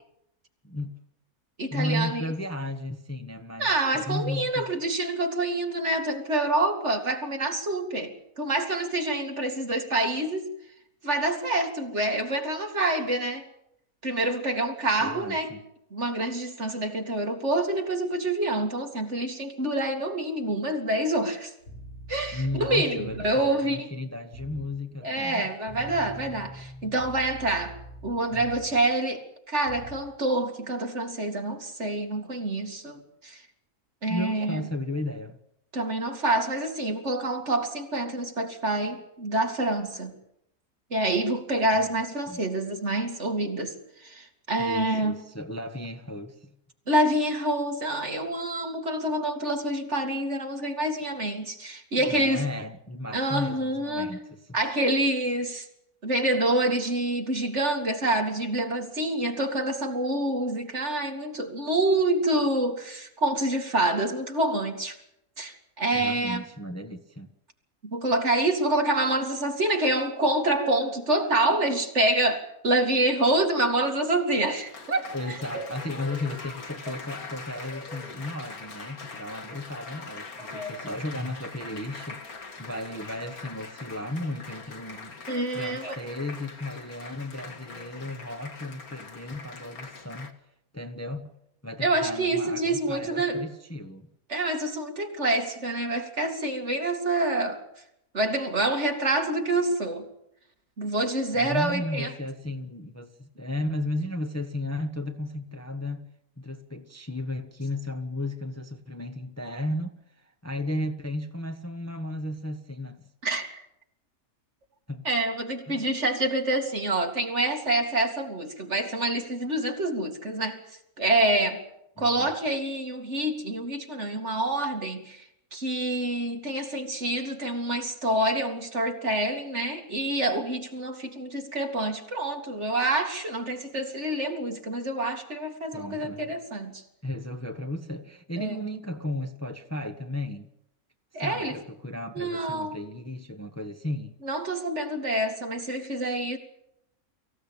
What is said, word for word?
Muito pra Italianês. viagem, sim, né? Mas Ah, mas algumas combina músicas. pro destino que eu tô indo, né? Eu tô indo pra Europa, vai combinar super. Por mais que eu não esteja indo pra esses dois países, vai dar certo. É, eu vou entrar na vibe, né? Primeiro eu vou pegar um carro, né? Beleza. Uma grande distância daqui até o aeroporto e depois eu vou de avião. Então, assim, a playlist tem que durar aí no mínimo umas dez horas. No Nossa, mínimo, vai pra eu ter uma ouvir. infinidade de músicas, né? É, vai, vai dar, vai dar. Então vai entrar o André Bocelli, cara, cantor que canta francês, eu não sei, não conheço. Não faço a mínima ideia. Também não faço, mas assim, eu vou colocar um top cinquenta no Spotify da França. E aí vou pegar as mais francesas, as mais ouvidas. Isso, É, isso. La Vie en Rose. La Vie en Rose, ai, eu amo quando eu tava andando pelas ruas de Paris, era a música que mais vinha à mente. E Não aqueles, é? Marca mesmo os aham, momentos. aqueles vendedores de bugiganga, sabe, de lembrancinha, tocando essa música, ai, muito, muito conto de fadas, muito romântico. É, Realmente, uma delícia. vou colocar isso, vou colocar Mamonas Assassina, que é um contraponto total, né? A gente pega La Vie en Rose e Mamonas Assassina. Exato. Assim, mas assim, você tem que ser- colocar, colocar elas assim, em ordem, né? Tipo, dar uma gritada nelas. Porque se você só jogar na sua playlist, vai, vai assim, oscilar muito entre um francês, italiano, brasileiro, rock, M P B, um pagode samba, entendeu? Vai ter Eu que acho que dar uma isso diz agrupar muito da. elas por estilo. É, mas eu sou muito eclética, né? Vai ficar assim, bem nessa. Vai dem- É um retrato do que eu sou. Vou de zero a Imagina você oitenta. assim, você, é, mas imagina você assim, ah, toda concentrada, introspectiva aqui na sua música, no seu sofrimento interno, aí de repente começam Mamonas Assassinas. É, eu vou ter que pedir o chat G P T assim, ó. Tenho essa, essa, essa música. Vai ser uma lista de duzentas músicas, né? É, coloque Exato. aí em um ritmo, em um ritmo não, em uma ordem que tenha sentido, tenha uma história, um storytelling, né? E o ritmo não fique muito discrepante. Pronto, eu acho, não tenho certeza se ele lê música, mas eu acho que ele vai fazer uma coisa Pronto, interessante. resolveu pra você. Ele não É, linka com o Spotify também? é Sabe, pra ele. procurar pra você uma Não, playlist, alguma coisa assim? não tô sabendo dessa, mas se ele fizer aí.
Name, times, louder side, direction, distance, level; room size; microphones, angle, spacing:
voice 1, 0.6-1.0 1.7-4.7 15.0-15.6 22.3-23.2 23.4-25.5 34.1-35.4 41.7-41.9 42.3-42.4 44.6-46.5 51.9-54.2 65.9-67.3 75.1-85.2 85.5-90.3 90.7-91.4 91.6-94.1 101.3-106.0 106.4-113.1 114.9-115.1 115.7-115.9 122.0-122.3 135.7-136.4 137.0-140.5 141.1-144.1, left 1 dB, 10° left, 1.1 m, -34 dB
voice 2, 1.6-2.3 3.6-10.5 11.0-13.4 14.0-15.5 15.9-21.5 22.1-23.9 25.0-27.8 28.0-33.4 34.0-34.6 35.7-40.1 40.9-43.7 44.0-45.2 46.9-52.4 53.1-54.2 54.5-55.7 56.0-65.0 65.4-66.4 67.8-75.7 80.4-80.8 85.3-86.0 91.8-93.4 94.3-97.6 98.1-100.0 100.8-102.1 113.2-113.6 115.0-120.6 121.0-121.6 122.0-125.2 125.5-136.8 138.4-138.6 141.1-141.5 142.2-142.8 144.2-146.4, right 1 dB, 50° right, 2.8 m, -27 dB
sound 1, 21.6-23.5 24.3-24.7 25.7-28.9 29.7-30.1, right 1 dB, 50° left, 6.1 m, -43 dB
Applause, 74.1-90.3, left 4 dB, 90° left, 2.4 m, -42 dB
24.5 x 15.5 x 8.9 m
omnidirectional pair, 1.5 m